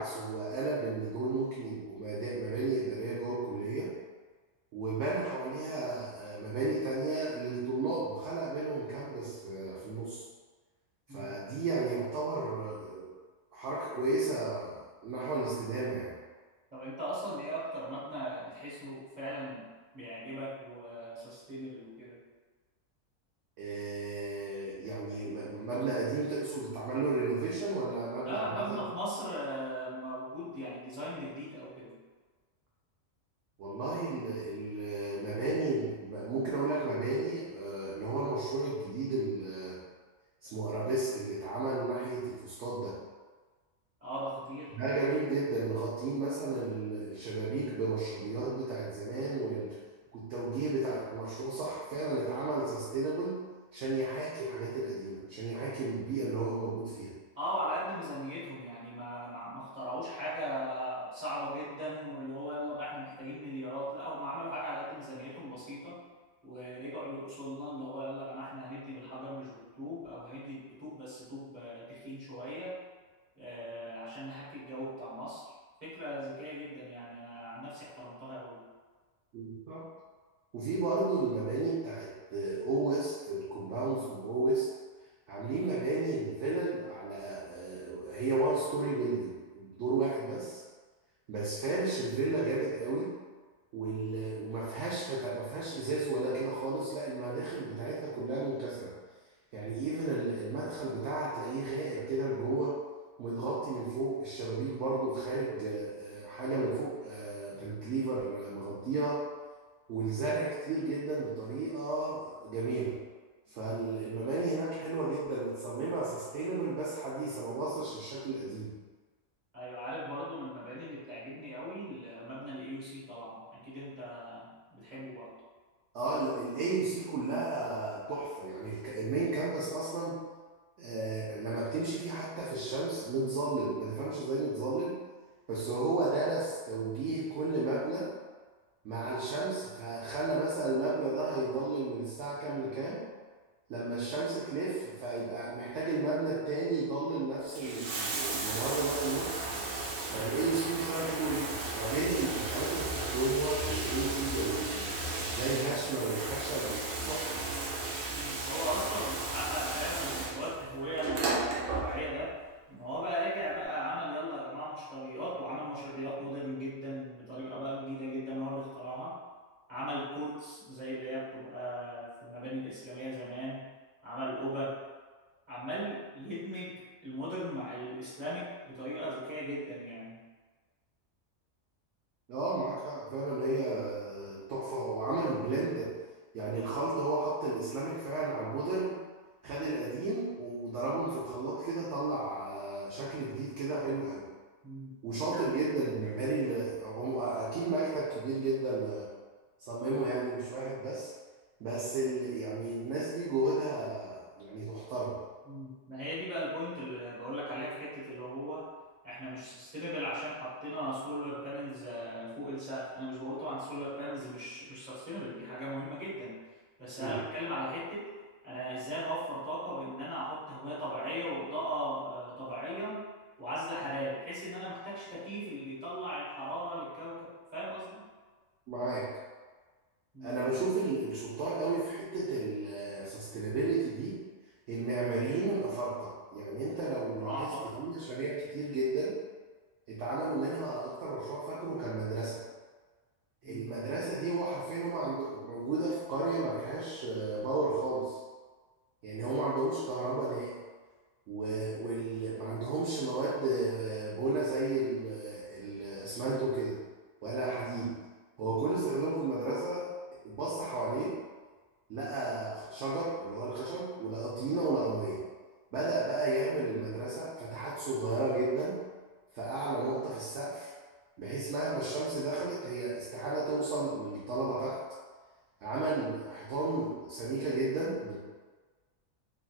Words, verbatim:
وقلب ان دول ممكن يبقوا مبادئ- مباني اداريه جوه الكليه، وبنى حواليها آه، مباني تانية للطلاب وخلق منهم كامبس آه، في النص. فدي يعني يعتبر آه، حركه كويسه نحو الاستدامه يعني. طب انت اصلا ايه اكتر مبنى بتحس انه فعلا بيعجبك وسستينبل وكده؟ آه، يعني م- مبنى قديم تقصد اتعمل له رينوفيشن ولا مبنى لا، مبنى في عامة؟ مصر آه، موجود يعني ديزاين جديد او كده. والله ال- المباني ممكن اقول لك مباني آه، اللي هو المشروع الجديد اللي اسمه ارابيسك اللي اتعمل ناحية الفسطاط ده. اه ده خطير. ده جميل جدا، مغطين مثلا ال- الشبابيك بمشربيات بتاعت زمان وال- والتوجيه بتاع المشروع صح فعلا اتعمل سستينبل عشان يحاكي الحاجات القديمة، عشان يحاكي البيئة اللي هو موجود فيها. اه، وعلى قد ميزانيتهم يعني ما ما ما اخترعوش حاجة صعبة جدا واللي هو يلا بقى احنا محتاجين مليارات. لا، هم عملوا حاجة على قد ميزانيتهم بسيطة، ورجعوا لأصولنا اللي هو يلا يا جماعة احنا هنبني بالحجر مش بالطوب، او هنبني بطوب بس طوب آه، تخين شوية، آه، عشان نحكي الجو بتاع مصر. فكرة ذكية جدا يعني، انا عن نفسي احترمتها قوي. بالظبط. وفي برضه المباني بتاعت او ويست، الكومباوندز واو ويست عاملين مباني الفيلل على آه، هي وان ستوري بيلدينج دور واحد بس، بس فارش الفيلا جامد قوي. وال- وما فيهاش فت- ما فيهاش ازاز ولا كده خالص، لا المداخل بتاعتها كلها منكسره. يعني ايفن المدخل بتاعها تلاقيه غائر كده من جوه ومتغطي من فوق، الشبابيك برضو خارج آه، حاجه من فوق آه، كانتليفر مغطيها، والزرع كتير جدا بطريقه جميله. فالمباني هناك حلوه جدا، متصممه سستينبل بس حديثه، ما بصش للشكل القديم. ايوه، عارف برضو من المباني اللي بتعجبني قوي مبنى الاي يو سي، طبعا اكيد انت بتحبه برضو. اه الاي يو سي كلها تحفه يعني، الك- المين كامبس اصلا آه لما بتمشي فيه حتى في الشمس متظلل، ما تفهمش ازاي متظلل، بس هو درس توجيه كل مبنى مع الشمس، فخلى مثلا المبنى ده هيضلل من الساعه كام لكام، لما الشمس تلف فيبقى محتاج المبنى التاني يضلل نفس ال- الممر ده النص. فالاي يو سي بصراحه بيقول مباني الكامبس جوه الاي يو سي زي الناشونال والخشب تحفه. هو اصلا حقق فعلا مستوى التهويه الطبيعيه ده، ان هو بقى رجع بقى عمل يلا يا جماعه مشربيات، وعمل مشربيات مودرن جدا بطريقه بقى جديده جدا هو اللي اخترعها. عمل كورتس زي اللي هي بتبقى في المباني الاسلاميه زمان، عمل اوبر، عمال يدمج المودرن مع الاسلاميك بطريقه ذكيه جدا يعني. اه معاك حق فعلا، هي تحفه، وعمل بلند يعني الخلط، هو حط الاسلامك فعلا على المودرن، خد القديم وضربهم في الخلاط كده طلع آه، شكل جديد كده حلو قوي. مم. وشاطر جدا المعماري اللي هو اكيد مكتب كبير جدا آه، صممه يعني مش واحد بس، بس ال- يعني الناس دي جهودها يعني تحترم. مم. ما هي دي بقى البوينت اللي بقول لك عليها، في حته اللي هو احنا مش سستينبل عشان حطينا سولار بانلز فوق السقف. انا مش بقول طبعا سولار بانلز مش مش سستينبل، دي حاجه مهمه جدا، بس انا مم. بتكلم على حته انا ازاي نوفر طاقه بان انا احط تهويه طبيعيه واضاءه آه، طبيعيه وعزل حراري، بحيث ان انا محتاجش تكييف اللي بيطلع الحراره للكوكب. فاهم قصدي؟ معاك. انا بشوف ال- الشطار قوي في حته السستينابيلتي دي المعماريين الافارقه. يعني انت لو اه لاحظت في طبعا. مشاريع كتير جدا اتعملوا منها، اكتر مشروع فاكره كان مدرسه. مم. المدرسه دي هو حرفيا هم عند- موجوده في قريه ما فيهاش آه، باور خالص، يعني هم ما عندهمش كهرباء نهائي، وما عندهمش مواد آه، بنا زي ال- الاسمنت وكده ولا حديد. هو كل استخدامه في المدرسه بص حواليه، لقى شجر اللي هو الخشب ولقى طينه ولقى ميه، بدأ بقى يعمل المدرسه فتحات صغيره جدا في اعلى نقطه في السقف، بحيث مهما الشمس دخلت هي استحاله توصل للطلبه تحت. عمل حيطان سميكه جدا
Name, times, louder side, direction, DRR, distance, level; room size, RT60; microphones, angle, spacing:
voice 1, 0.0-3.9 4.7-10.2 11.1-13.1 13.5-16.1 23.6-28.8 33.6-39.8 40.4-43.0 44.7-49.8 50.1-53.4 53.7-57.1 79.3-79.9 80.5-84.7 85.3-90.6 91.3-93.2 93.7-98.9 99.5-102.8 103.2-109.2 109.9-113.0 113.5-118.7 125.9-130.3 130.8-135.0 135.5-138.1 138.8-143.1 143.7-149.4 150.1-154.8 155.3-157.3 182.3-186.0 186.3-189.0 189.4-194.2 195.0-199.1 199.6-201.1 201.6-205.2 217.0-217.2 228.7-229.1 230.2-234.2 234.7-239.2 239.9-242.4 243.4-248.2 249.0-250.6 251.3-256.8 257.2-258.0 258.4-259.9 260.2-261.2 261.9-265.2 265.7-268.8 269.3-270.7 271.2-274.8 275.6-278.2, right 3 dB, 70° right, -6 dB, 0.8 m, -33 dB
voice 2, 16.7-22.1 28.2-31.9 44.0-44.7 57.3-66.0 66.4-72.7 73.3-75.5 75.8-78.6 119.5-125.3 158.1-162.3 162.7-169.1 169.7-173.6 174.0-174.7 175.5-180.2 194.6-194.9 195.3-195.4 205.4-208.6 209.0-216.3 216.8-218.0 218.4-223.0 223.4-228.0 230.1-230.3 237.2-237.8 243.4-243.7, equal, 35° right, -11 dB, 1.4 m, -38 dB
Bathtub (filling or washing), 147.4-162.3 163.4-163.5, right 3 dB, 90° right, 1.0 m, -35 dB
3.2 x 2.5 x 2.3 m, 1.4 s
omnidirectional pair, 1.4 m